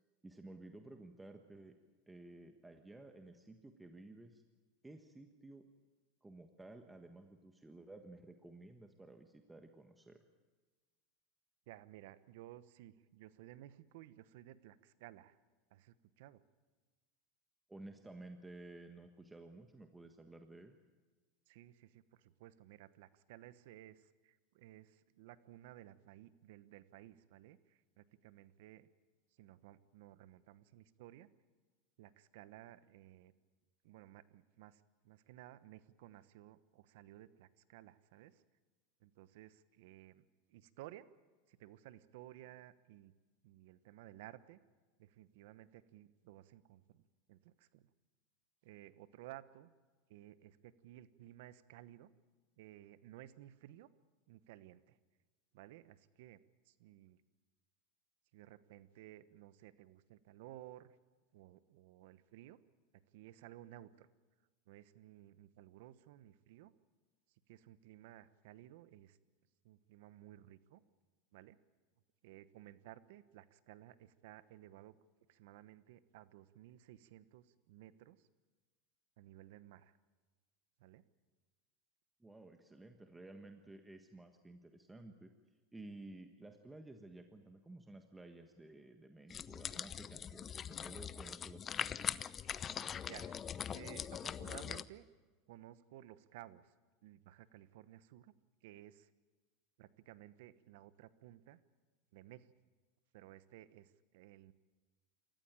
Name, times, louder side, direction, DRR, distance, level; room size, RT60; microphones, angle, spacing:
voice 1, 0.2-1.8 2.1-4.4 4.8-5.6 6.2-10.2 17.7-20.8 82.2-85.3 85.7-92.2, right 2 dB, 10° right, 5 dB, 1.5 m, -54 dB
voice 2, 11.7-15.4 15.7-16.4 21.5-28.9 29.4-31.3 32.0-33.3 33.8-38.4 39.0-41.1 41.5-43.1 43.4-44.6 45.0-47.0 47.3-47.9 48.6-49.7 50.1-52.1 52.6-53.9 54.3-55.0 55.5-56.4 56.7-57.2 58.3-61.0 61.3-62.6 62.9-64.1 64.7-66.7 67.5-69.2 69.6-70.8 71.3-71.6 72.2-75.0 75.3-78.3 79.2-80.0 80.8-81.0 93.0-93.4 93.7-95.1 95.5-96.7 97.0-98.3 98.6-99.1 99.8-101.6 102.1-102.5 103.1-104.5, right 14 dB, 70° right, 15 dB, 1.0 m, -56 dB
sound 1, 89.3-94.8, left 8 dB, 30° left, 0.7 m, -42 dB
27.0 x 14.5 x 9.0 m, 1.3 s
supercardioid pair, 120°, 0 cm